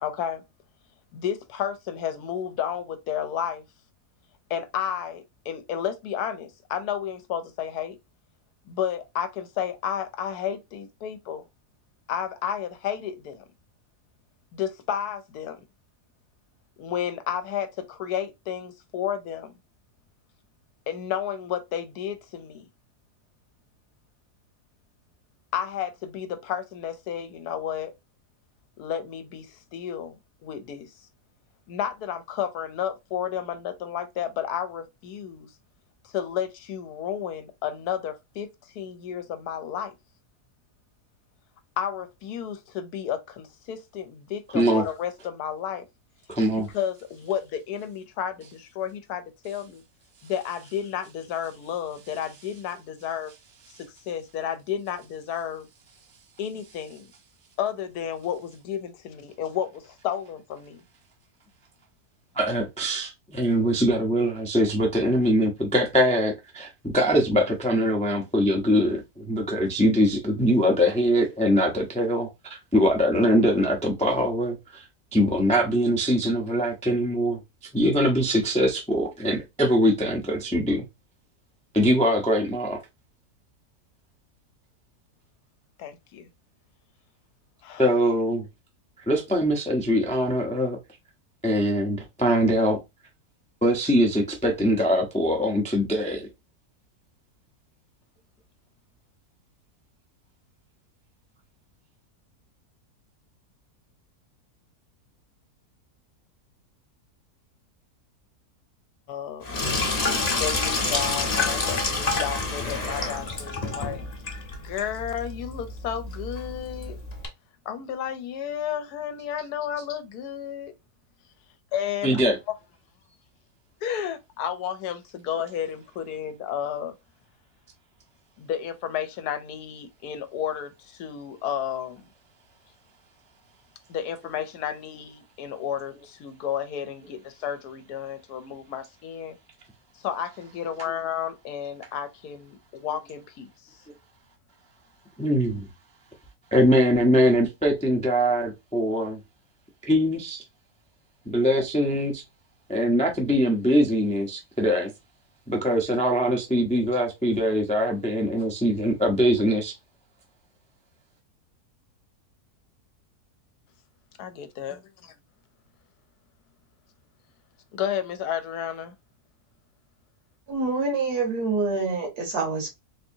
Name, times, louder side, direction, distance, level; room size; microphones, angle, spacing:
voice 1, 0.0-0.4 1.1-3.6 4.5-8.0 8.7-11.4 12.1-13.4 14.5-15.6 16.8-19.5 20.9-22.7 25.5-27.9 28.8-30.2 30.4-30.9 31.7-35.5 36.1-38.5 38.7-39.9 41.8-45.9 46.5-49.8 50.2-53.3 53.8-55.7 56.4-57.1 57.6-60.8 85.8-86.3 87.6-87.9 109.1-109.5 110.0-114.0 114.6-117.0 117.7-120.7 121.7-122.2 123.8-126.9 128.4-132.0 133.9-139.4 140.0-143.5 164.2-165.1 167.7-168.9, left 9 dB, 80° left, 1.1 m, -32 dB
voice 2, 46.3-46.7 62.4-74.8 75.1-77.4 77.7-80.8 81.7-82.8 87.8-88.4 89.1-90.8 91.4-92.8 93.6-96.3 122.0-122.4 145.2-145.7 146.5-149.2 149.8-150.4 151.3-152.2 152.7-154.9 155.5-159.7, equal, 10° left, 0.3 m, -22 dB
Sink (filling or washing), 109.4-117.3, left 3 dB, 35° left, 0.7 m, -28 dB
voice 3, 170.5-172.7, right 3 dB, 80° right, 2.0 m, -26 dB
3.9 x 2.7 x 2.6 m
omnidirectional pair, 1.7 m